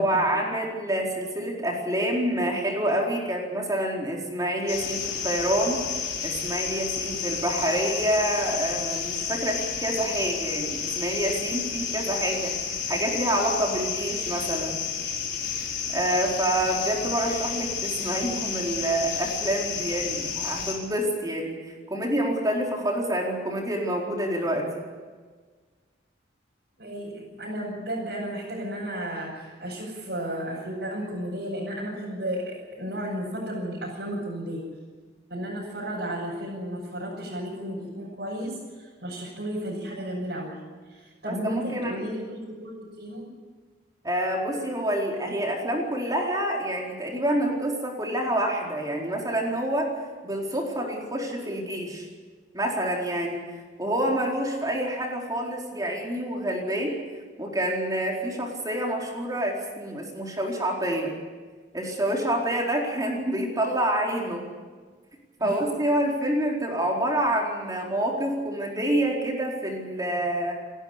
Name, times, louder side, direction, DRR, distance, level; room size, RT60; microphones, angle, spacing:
voice 1, 0.0-5.8 6.2-14.8 15.9-21.6 21.9-24.8 41.2-41.9 44.0-52.1 52.5-53.4 53.8-57.0 57.4-61.1 61.7-64.5 65.4-70.5, right 1 dB, 20° right, -1 dB, 4.3 m, -27 dB
sound 1, 4.7-20.8, left 7 dB, 70° left, 4.8 m, -31 dB
voice 2, 26.8-34.6 35.3-40.6 40.9-43.3 65.4-65.5, equal, 65° right, -7 dB, 6.4 m, -33 dB
28.5 x 12.0 x 9.9 m, 1.5 s
head